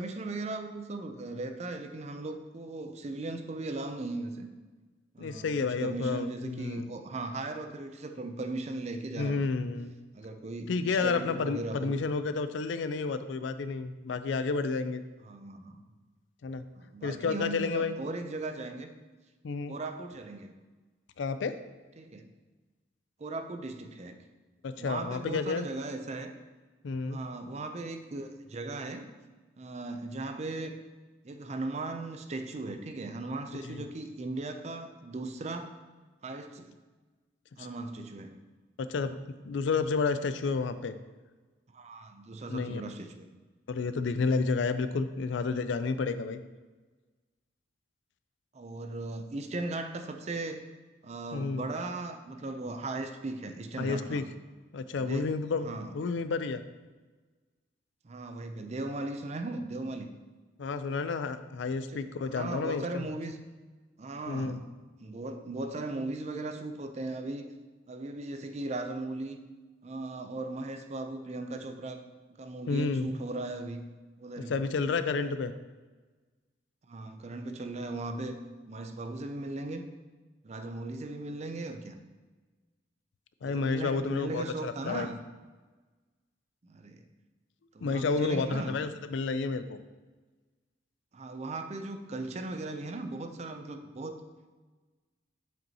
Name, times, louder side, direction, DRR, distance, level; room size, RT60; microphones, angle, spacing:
voice 1, 0.0-4.5 5.1-9.4 10.1-12.0 15.2-15.8 16.8-18.9 19.7-20.5 22.0-22.3 23.2-24.2 24.8-26.3 27.1-29.0 29.6-30.8 31.2-35.7 36.2-36.7 37.6-38.4 41.7-43.3 48.5-50.6 51.0-54.2 55.0-55.4 55.6-55.9 58.0-60.1 61.8-63.5 64.0-64.6 65.0-67.5 67.9-69.4 69.8-72.0 72.4-73.8 74.2-74.6 76.9-78.4 78.7-79.9 80.4-82.0 83.4-85.2 86.6-87.1 87.7-88.8 91.1-94.2, right 2 dB, 35° right, 7 dB, 0.4 m, -38 dB
voice 2, 5.2-6.9 9.2-10.0 10.7-15.0 16.4-16.6 17.0-17.9 19.4-19.8 21.2-21.5 24.6-25.7 26.8-27.2 33.7-33.8 37.6-37.7 38.8-39.2 39.4-40.9 42.5-42.8 43.7-46.4 51.3-51.7 53.8-54.2 54.7-55.7 55.9-56.6 60.6-63.0 64.3-64.6 72.7-73.1 74.5-75.5 83.4-85.1 87.8-89.8, left 4 dB, 75° left, 11 dB, 0.4 m, -30 dB
7.5 x 5.3 x 2.8 m, 1.3 s
head